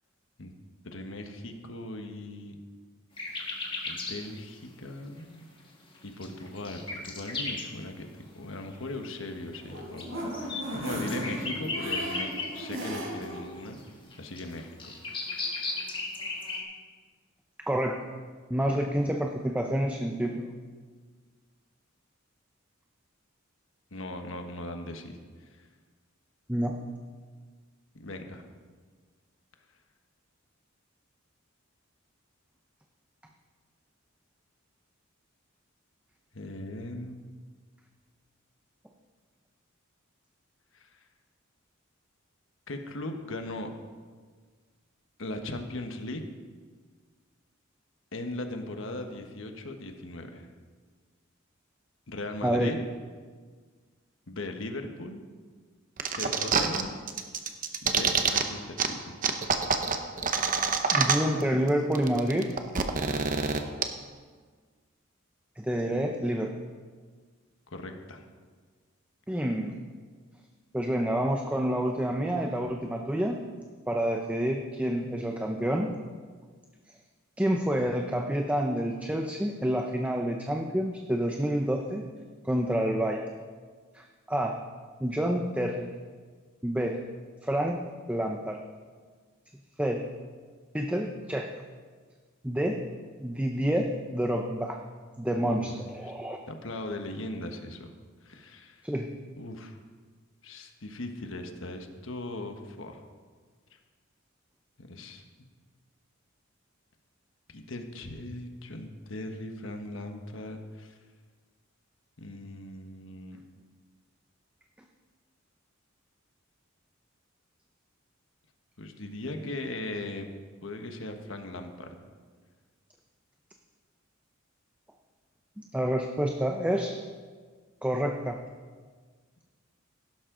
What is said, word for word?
Entre México y Bélgica y Portugal. Portugal no me suena que tipo. A lo mejor Eusebio se llama. Bueno, diré México, pero sé que no tiene ninguna. Así que México. Correcto. Más de quince participaciones sin título. No, no, no dan de sí. No. Venga. Eh... ¿Qué club ganó la Champions League en la temporada dieciocho diecinueve? ¿Real Madrid? B. Liverpool. C. Tottenham. D. Manchester City. Yo entre Liverpool y Madrid te diré Liverpool. Correcta. Pim. Pues venga, vamos con la última mía y la última tuya para decidir quién es el campeón. ¿Quién fue el capitán del Chelsea en la final de Champions de dos mil doce contra el Bayern? A. John Terry. B. Frank Lampard. C. Peter Cech. D. Didier Drogba. The Monster. Aplauso de leyendas eso. Sí. Uf, es difícil esta. Esto... Es... Peter Cech, John Terry, Frank Lampard... Mm. Pues diría que puede que sea Frank Lampard. La respuesta es correcta.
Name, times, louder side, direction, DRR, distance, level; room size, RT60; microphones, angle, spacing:
voice 1, 0.8-2.6 3.8-5.5 6.0-8.1 8.3-13.8 14.2-15.3 18.7-18.9 23.9-25.2 25.6-25.7 28.0-28.5 36.3-37.2 40.7-40.9 42.7-43.7 45.2-46.2 48.1-50.5 52.1-52.8 54.3-55.2 56.0-57.0 57.8-59.1 67.7-68.2 95.2-95.7 96.0-96.1 96.5-97.9 98.2-98.8 99.4-99.8 100.4-103.0 103.7-103.8 104.8-105.2 107.5-110.9 112.2-113.4 118.8-120.3 120.6-121.9, left 2 dB, 65° left, 5 dB, 1.3 m, -39 dB
sound 1, 3.2-4.2 4.6-4.7 5.9-7.7 8.6-8.7 9.5-12.9 13.2-16.6, left 3 dB, 25° left, 1.9 m, -35 dB
sound 2, 9.5-13.4 13.9-14.0 14.3-14.4, right 1 dB, 85° right, 4.2 m, -36 dB
voice 2, 17.7-18.0 18.5-20.5 26.5-26.8 52.4-52.7 60.9-62.5 65.6-66.5 69.3-69.8 70.7-73.4 73.9-76.0 77.4-82.1 82.4-83.3 83.9-84.6 85.0-85.9 86.6-87.0 87.4-88.6 89.8-90.0 90.7-91.5 92.4-92.8 93.2-94.8 95.2-96.4 98.8-99.1 125.6-126.9 127.8-128.4, equal, 5° right, 3 dB, 0.7 m, -28 dB
sound 3, 56.0-56.8 57.1-58.4 58.8-58.9 59.2-61.4 61.7-61.8 62.0-63.8, right 5 dB, 40° right, 0.9 m, -26 dB
16.0 x 12.0 x 3.9 m, 1.5 s
head